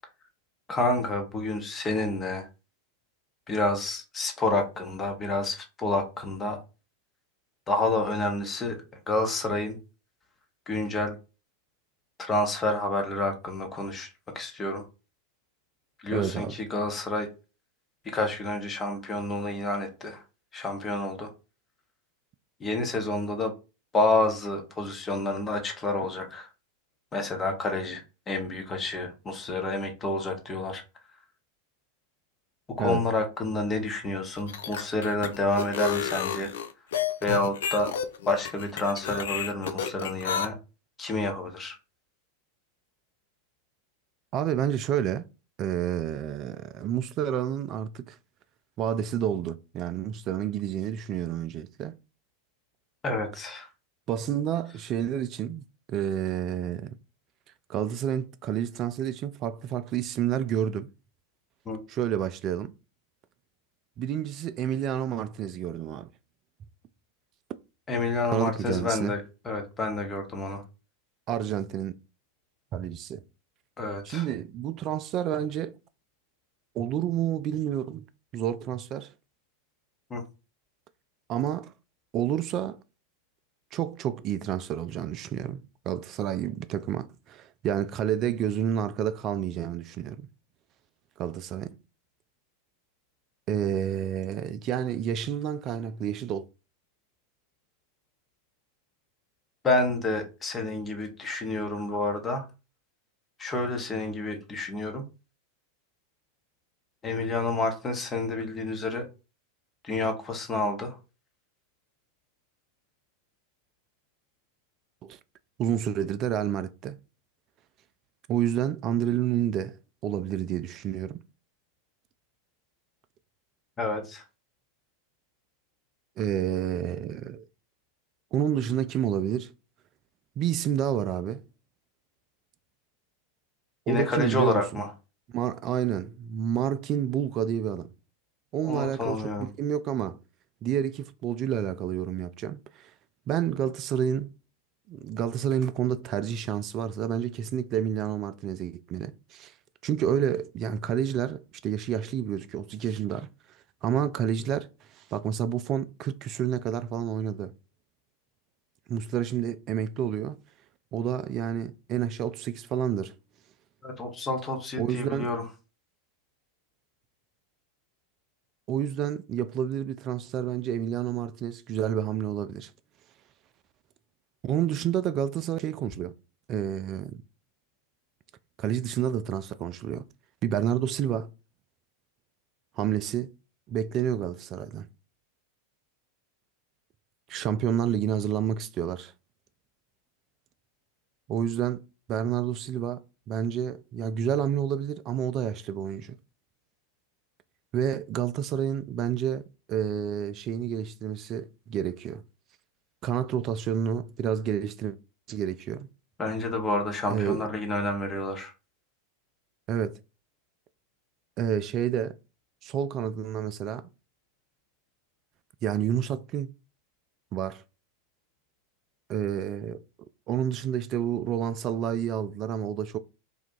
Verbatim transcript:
Kanka bugün seninle biraz spor hakkında, biraz futbol hakkında, daha da önemlisi Galatasaray'ın güncel transfer haberleri hakkında konuşmak istiyorum. Evet Biliyorsun abi. ki Galatasaray birkaç gün önce şampiyonluğunu ilan etti. Şampiyon oldu. Yeni sezonda da bazı pozisyonlarında açıklar olacak. Mesela kaleci en büyük açığı Muslera emekli olacak diyorlar. Bu konular Evet. hakkında ne düşünüyorsun? Muslera'yla devam eder mi sence? Veyahut da başka bir transfer yapabilir mi Muslera'nın yerine? Kimi yapabilir? Abi bence şöyle. eee Muslera'nın artık vadesi doldu. Yani Muslera'nın gideceğini düşünüyorum öncelikle. Evet. Basında şeyler için eee Galatasaray'ın kaleci transferi için farklı farklı isimler gördüm. Hı. Şöyle başlayalım. Birincisi Emiliano Martinez gördüm abi. Emiliano Tanıdık mı Martinez ben kendisini? de evet ben de gördüm onu. Arjantin'in kalecisi. Evet. Şimdi bu transfer bence olur mu bilmiyorum. Zor transfer. Hı. Ama olursa çok çok iyi transfer olacağını düşünüyorum. Galatasaray gibi bir takıma. Yani kalede gözünün arkada kalmayacağını düşünüyorum. Galatasaray'ın. Ee, yani yaşından kaynaklı yaşı da Ben de senin gibi düşünüyorum bu arada. Şöyle senin gibi düşünüyorum. Emiliano Martinez senin de bildiğin üzere Dünya Kupası'nı aldı. uzun süredir de Real Madrid'de. O yüzden Andre Lunin de olabilir diye düşünüyorum. Evet. Ee, onun dışında kim olabilir? Bir isim daha var abi. O Yine da kim kaleci biliyor olarak musun? mı? Mar aynen. Markin Bulka diye bir adam. Onunla Onu alakalı çok tanımıyorum. bilgim yok ama diğer iki futbolcuyla alakalı yorum yapacağım. Ben Galatasaray'ın Galatasaray'ın bu konuda tercih şansı varsa bence kesinlikle Emiliano Martinez'e gitmeli. Çünkü öyle yani kaleciler işte yaşı yaşlı gibi gözüküyor otuz iki yaşında. Ama kaleciler bak mesela Buffon kırk küsürüne kadar falan oynadı. Muslera şimdi emekli oluyor. O da yani en aşağı otuz sekiz falandır. Evet otuz altı otuz yedi O diye yüzden biliyorum. o yüzden yapılabilir bir transfer bence Emiliano Martinez güzel bir hamle olabilir. Onun dışında da Galatasaray şey konuşuluyor. Ee, kaleci dışında da transfer konuşuluyor. Bir Bernardo Silva hamlesi bekleniyor Galatasaray'dan. Şampiyonlar Ligi'ne hazırlanmak istiyorlar. O yüzden Bernardo Silva bence ya güzel hamle olabilir ama o da yaşlı bir oyuncu. Ve Galatasaray'ın bence eee, şeyini geliştirmesi gerekiyor. Kanat rotasyonunu biraz geliştirmesi gerekiyor. Bence de bu arada Eee, Şampiyonlar Ligi'ne önem veriyorlar. evet. Eee, şeyde sol kanadında mesela yani Yunus Akgün var. Eee, onun dışında işte bu Roland Sallai'yi aldılar ama o da çok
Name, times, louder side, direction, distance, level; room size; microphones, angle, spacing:
voice 1, 0.7-2.5 3.5-6.6 7.7-8.8 9.1-9.8 10.7-11.2 12.2-14.1 14.3-14.8 16.0-17.3 18.0-20.2 20.5-21.3 22.6-23.5 23.9-26.5 27.1-30.8 32.8-36.5 37.2-37.9 38.3-40.5 41.0-41.8 53.0-53.7 61.7-61.8 67.9-70.6 73.8-74.2 80.1-80.2 99.6-102.5 103.4-105.0 107.0-109.1 109.8-111.0 123.8-124.2 133.9-134.9 138.6-139.5 163.8-165.5 206.2-208.5, left 2 dB, 20° left, 0.9 m, -29 dB
voice 2, 16.1-16.6 32.8-33.1 44.3-45.2 45.6-48.2 48.8-52.0 54.1-55.6 55.9-57.0 57.7-60.9 61.9-62.7 64.0-66.1 68.3-69.1 71.3-72.0 72.7-73.2 74.0-75.7 76.7-78.0 78.3-79.1 81.3-81.7 82.1-82.8 83.7-90.3 91.2-91.7 93.5-96.4 115.0-115.2 115.6-117.0 118.3-121.2 126.2-127.5 128.3-129.5 130.4-131.4 133.9-134.9 135.3-137.9 138.5-140.2 140.6-142.9 143.3-144.3 144.9-149.5 149.8-153.3 153.8-154.7 155.0-157.5 158.9-160.4 160.9-163.1 164.8-165.3 168.7-172.7 174.4-176.1 176.5-177.2 178.6-180.0 180.4-181.3 182.8-183.3 183.7-184.9 187.3-189.1 191.3-191.8 192.1-193.0 193.3-196.2 197.7-202.2 203.0-205.0 205.3-205.9 207.1-207.5 209.7-210.0 211.4-212.2 212.6-213.9 215.6-216.5 217.3-217.6 219.1-219.8 220.3-223.0, right 9 dB, 35° right, 0.3 m, -29 dB
sound 1, 34.4-40.5, left 8 dB, 60° left, 0.4 m, -31 dB
2.8 x 2.3 x 3.7 m
figure-of-eight pair, 90°, 0 cm